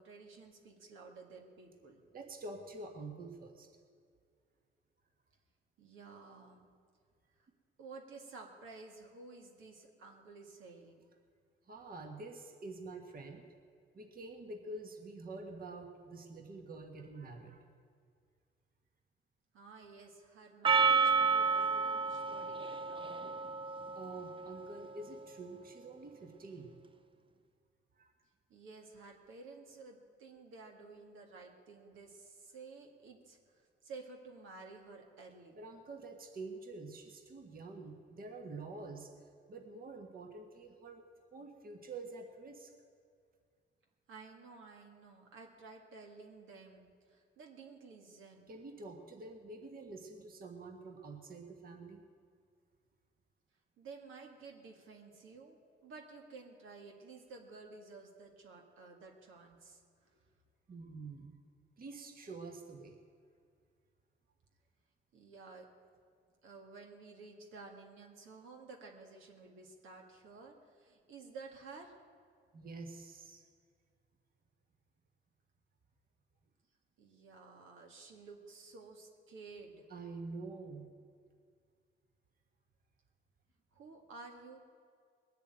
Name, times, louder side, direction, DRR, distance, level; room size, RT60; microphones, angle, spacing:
voice 1, 0.0-2.0 5.8-6.7 7.8-11.1 19.5-23.3 28.5-35.6 44.1-48.5 53.8-60.2 65.1-65.7 66.4-72.0 77.0-79.9 83.7-84.6, right 4 dB, 80° right, 2 dB, 2.1 m, -53 dB
voice 2, 2.1-3.7 11.6-13.4 13.9-17.6 23.9-26.8 28.0-28.1 35.5-41.0 41.3-42.7 48.5-52.0 60.7-61.3 61.8-63.0 72.5-73.4 79.9-80.9, right 3 dB, 45° right, 4 dB, 1.6 m, -47 dB
Percussion, 20.6-25.2, right 5 dB, 25° right, 0.6 m, -31 dB
20.5 x 6.9 x 8.9 m, 2.2 s
cardioid pair, 90°, 20 cm